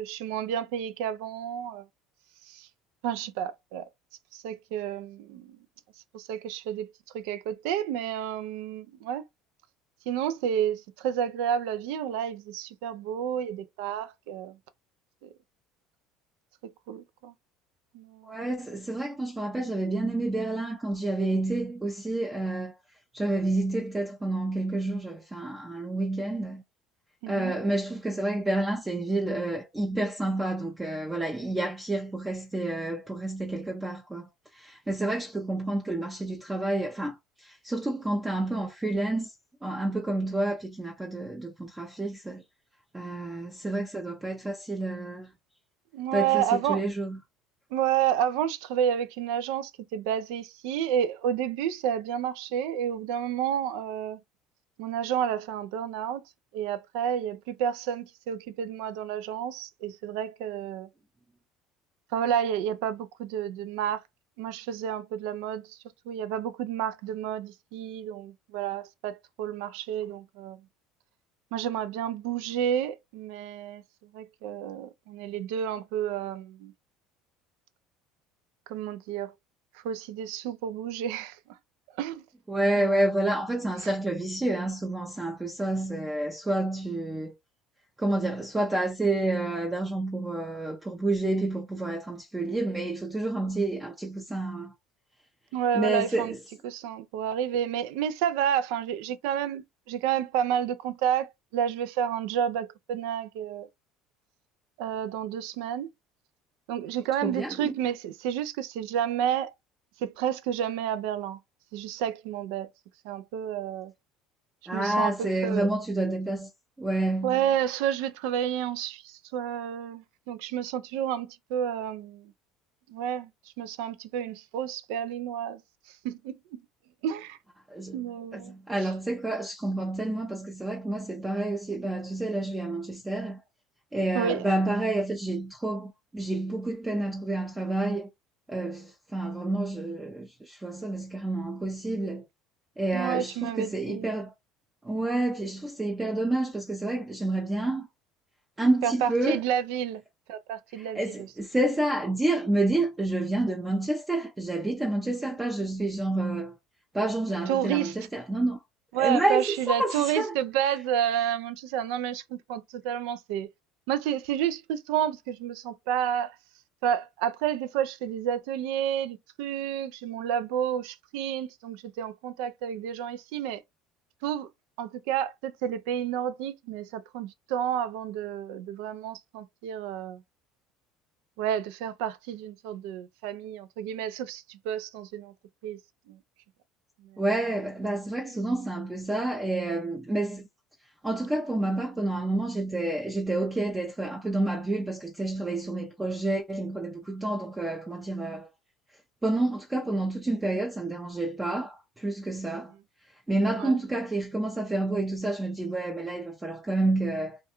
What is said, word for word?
je suis moins bien payée qu'avant. euh, Enfin, je sais pas. Voilà. C'est pour ça que euh, c'est pour ça que je fais des petits trucs à côté, mais euh, ouais. Sinon, c'est c'est très agréable à vivre. Là, il faisait super beau, il y a des parcs, euh, c'est très cool, quoi. Ouais, c'est c'est vrai que moi je me rappelle, j'avais bien aimé Berlin quand j'y avais été aussi. Euh, j'avais visité peut-être pendant quelques jours, j'avais fait un, un long week-end. Mhm. Euh, mais je trouve que c'est vrai que Berlin, c'est une ville euh, hyper sympa. Donc euh, voilà, il y a pire pour rester, euh, pour rester quelque part, quoi. Mais c'est vrai que je peux comprendre que le marché du travail, enfin, surtout quand tu es un peu en freelance, un un peu comme toi, puis qui n'a pas de, de contrat fixe, euh, c'est vrai que ça doit pas être facile, euh, pas être Ouais, facile tous avant, les jours. ouais, avant, je travaillais avec une agence qui était basée ici, et au début, ça a bien marché, et au bout d'un moment, euh, mon agent, elle a fait un burn-out, et après, il n'y a plus personne qui s'est occupé de moi dans l'agence, et c'est vrai que, enfin voilà, il n'y a, il y a pas beaucoup de, de marques. Moi, je faisais un peu de la mode, surtout, il n'y a pas beaucoup de marques de mode ici, donc voilà, c'est pas trop le marché, donc euh, moi, j'aimerais bien bouger, mais c'est vrai que on est les deux un peu, euh, comment dire, il faut aussi des sous pour bouger. Ouais, ouais, voilà. En fait, c'est un cercle vicieux, hein. Souvent, c'est un peu ça. C'est soit tu, comment dire, soit tu as assez euh, d'argent pour, euh, pour bouger, puis pour pouvoir être un petit peu libre, mais il faut toujours un petit, un petit coussin, hein. Ouais, Mais voilà, il faut un petit c'est, coussin pour arriver. Mais, mais ça va, enfin, j'ai j'ai quand même, j'ai quand même pas mal de contacts. Là, je vais faire un job à Copenhague euh, euh, dans deux semaines. Donc, j'ai quand trop même des bien. trucs, mais c'est c'est juste que c'est jamais, c'est presque jamais à Berlin. C'est juste ça qui m'embête. C'est que c'est un peu, euh, je me sens Ah, un peu, c'est euh, vraiment, tu dois te déplacer. Ouais. ouais, soit je vais travailler en Suisse, soit, donc je me sens toujours un petit peu, euh, ouais, je me sens un petit peu une fausse berlinoise. Je- Mais, Alors, tu sais quoi, je comprends tellement parce que c'est vrai que moi, c'est pareil aussi. Bah, tu sais, là, je vis à Manchester. Et euh, oui. bah, pareil, en fait, j'ai trop, j'ai beaucoup de peine à trouver un travail. Euh, Enfin, vraiment, je, je, je vois ça, mais c'est carrément impossible. Et euh, Ouais, je tu trouve que m'avais c'est dit. hyper, ouais, puis je trouve que c'est hyper dommage parce que c'est vrai que j'aimerais bien un Faire petit partie peu. de la ville. Faire partie de la Et ville C'est aussi. c'est ça, dire, me dire, je viens de Manchester, j'habite à Manchester, pas je suis genre, euh, pas genre j'ai un hôtel à Touriste. Manchester, non, non. Euh, Ouais, Ouais, pas je c'est suis ça, la c'est ça. touriste de base à Manchester. Non, mais je comprends totalement. C'est moi, c'est c'est juste frustrant parce que je me sens pas. Enfin, après, des fois, je fais des ateliers, des trucs. J'ai mon labo où je print, donc j'étais en contact avec des gens ici. Mais je trouve, en tout cas, peut-être c'est les pays nordiques, mais ça prend du temps avant de de vraiment se sentir, euh, ouais, de faire partie d'une sorte de famille entre guillemets. Sauf si tu bosses dans une entreprise. Bon, je sais pas. Mais, Ouais, bah, bah, c'est vrai que souvent c'est un peu ça. Et, euh, mais c'est- en tout cas, pour ma part, pendant un moment, j'étais, j'étais OK d'être un peu dans ma bulle parce que tu sais, je travaillais sur mes projets qui me prenaient beaucoup de temps. Donc, euh, comment dire, euh, pendant, en tout cas, pendant toute une période, ça me dérangeait pas plus que ça. Mais euh, maintenant, en ouais. tout cas, qu'il recommence à faire beau et tout ça, je me dis, ouais, mais là, il va falloir quand même que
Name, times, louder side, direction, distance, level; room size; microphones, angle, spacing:
voice 1, 0.0-1.9 2.5-2.7 3.0-3.9 4.3-5.6 6.1-6.9 7.1-9.2 10.1-14.5 15.2-15.3 16.9-17.3 17.9-18.5 27.2-27.5 45.9-46.8 47.7-54.2 54.8-56.2 56.5-60.9 62.1-64.0 64.4-65.8 66.1-70.6 71.5-73.8 74.1-76.7 78.7-79.3 79.8-81.4 82.0-82.2 82.8-82.9 95.5-96.3 96.6-103.7 104.8-105.9 106.7-109.5 110.0-111.4 111.7-112.7 113.0-113.9 114.7-115.1 115.4-115.7 117.2-122.3 122.9-123.3 123.6-125.6 126.0-126.6 127.0-127.4 127.9-128.5 134.1-134.4 142.9-144.1 148.8-150.0 150.3-151.3 157.5-157.9 158.9-163.5 163.9-166.4 166.8-173.6 174.2-174.5 174.8-180.2 181.4-185.3 185.6-185.8 186.1-186.2 187.0-187.2 203.6-203.7, right 9 dB, 80° right, 0.3 m, -30 dB
voice 2, 18.2-22.8 23.1-26.6 27.3-34.3 34.5-39.3 39.6-42.4 42.9-45.3 46.1-47.2 82.5-87.3 88.0-94.7 95.7-96.4 107.2-107.8 114.7-116.5 116.8-117.4 127.7-128.0 128.3-133.4 133.9-138.1 138.5-142.2 142.8-144.3 144.8-147.9 148.6-149.4 150.8-156.5 156.9-158.6 159.0-160.3 187.2-190.5 191.0-198.5 199.2-202.7 203.3-207.4, right 2 dB, 15° right, 0.5 m, -29 dB
2.3 x 2.2 x 2.8 m
supercardioid pair, 95°, 0 cm